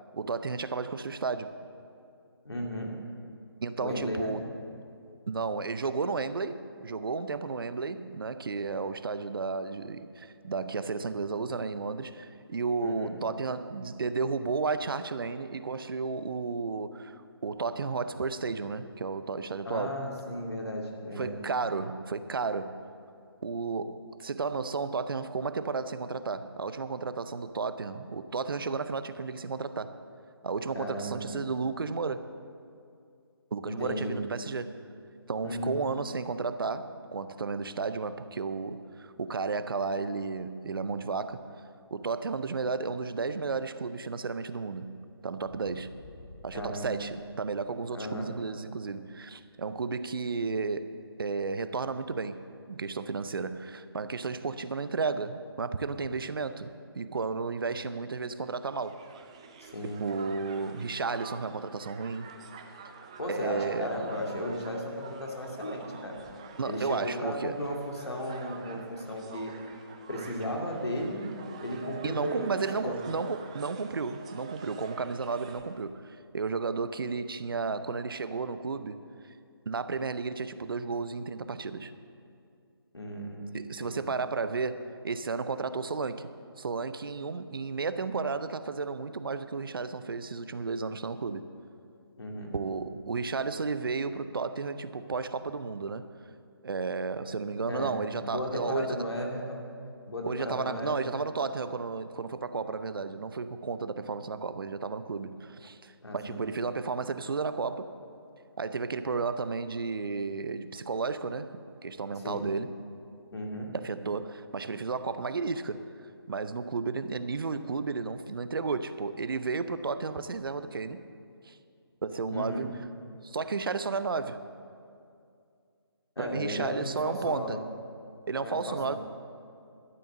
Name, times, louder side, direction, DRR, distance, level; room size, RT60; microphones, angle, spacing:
voice 1, 0.1-1.5 3.6-4.5 5.3-20.0 21.1-22.7 23.4-30.0 30.4-32.3 33.5-34.8 35.3-41.5 41.9-45.0 45.2-45.9 46.4-50.9 51.2-59.1 60.0-62.3 63.3-63.9 66.6-67.6 72.0-79.0 79.7-81.9 83.5-91.5 92.5-96.1 96.6-99.0 100.2-107.9 108.6-112.7 113.7-115.8 116.3-121.1 121.5-121.6 122.0-122.7 123.2-124.4 126.2-127.6 128.3-129.0, right 4 dB, 60° right, 12 dB, 0.6 m, -33 dB
voice 2, 2.4-2.9 3.8-4.3 12.8-13.1 19.7-21.3 30.7-31.4 33.6-34.2 35.4-35.8 46.5-47.0 47.9-48.3 59.6-60.0 63.2-66.2 66.7-69.5 70.1-71.3 71.6-73.0 82.9-83.6 83.8-84.1 92.2-92.5 97.7-99.6 100.1-101.0 106.0-106.4 112.2-112.5 113.3-113.7 122.3-122.7 126.2-127.6 128.4-129.0, equal, 85° left, 0 dB, 2.4 m, -35 dB
sound 1, 45.3-49.5 50.0-50.1, left 2 dB, 35° left, 1.4 m, -52 dB
Crowd, 58.4-75.8, right 6 dB, 15° right, 0.4 m, -47 dB
12.5 x 7.8 x 6.6 m, 2.4 s
figure-of-eight pair, 160°, 13 cm